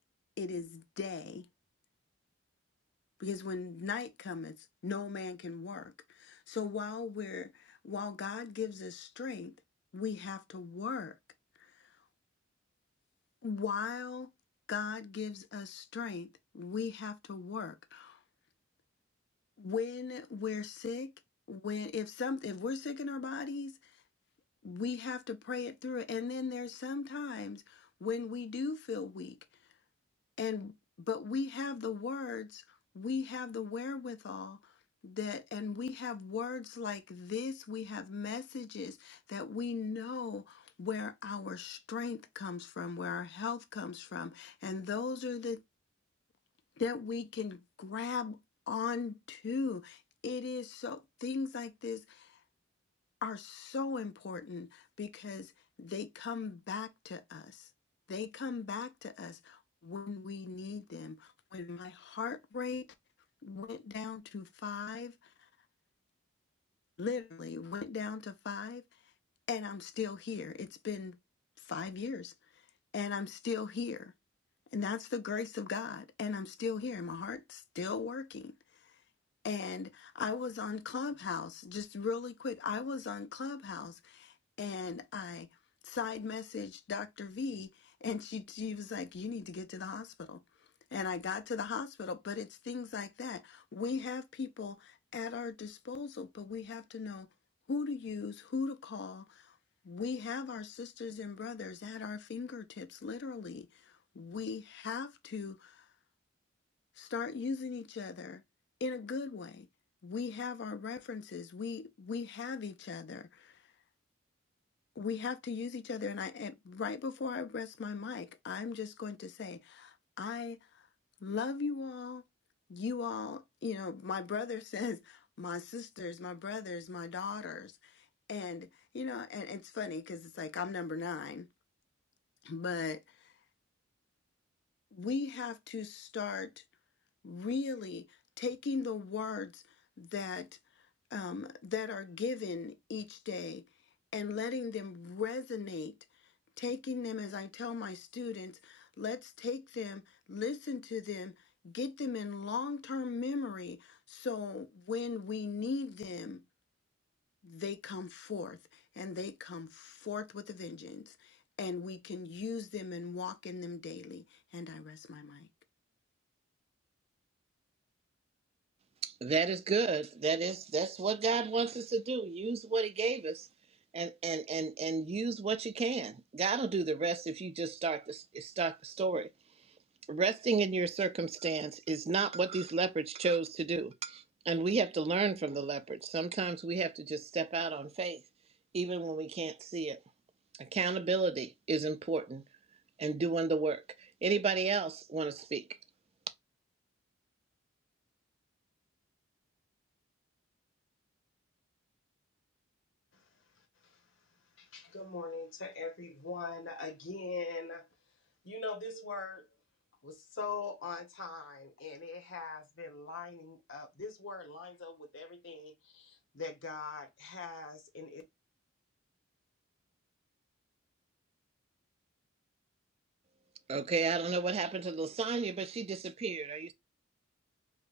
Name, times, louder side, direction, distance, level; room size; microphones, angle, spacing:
voice 1, 0.4-1.5 3.2-4.6 4.8-9.5 9.9-11.2 13.4-14.3 14.7-18.2 19.6-21.1 21.5-23.8 24.6-29.4 30.4-30.7 31.0-32.6 32.9-34.7 35.0-45.6 46.8-52.4 53.2-55.5 55.8-57.7 58.1-62.8 63.4-65.3 67.0-68.8 69.5-71.2 71.6-72.3 72.9-74.1 74.7-78.5 79.4-85.5 85.8-90.4 90.9-97.3 97.7-99.5 99.8-105.9 107.0-108.4 108.8-109.7 110.0-113.6 115.0-120.9 121.2-122.2 122.7-128.7 128.9-131.5 132.4-133.3 134.9-136.5 137.2-138.1 138.4-139.6 140.0-140.5 141.1-143.6 144.1-146.0 146.6-156.4 157.4-165.5, left 5 dB, 60° left, 0.4 m, -38 dB
voice 2, 169.0-173.5 173.9-179.3 180.1-188.2 188.7-190.0 190.5-192.4 193.0-195.7 223.7-226.7, right 4 dB, 30° right, 0.3 m, -32 dB
voice 3, 204.6-207.9 208.4-209.5 210.0-218.2, left 4 dB, 75° left, 1.2 m, -42 dB
4.8 x 2.2 x 2.5 m
head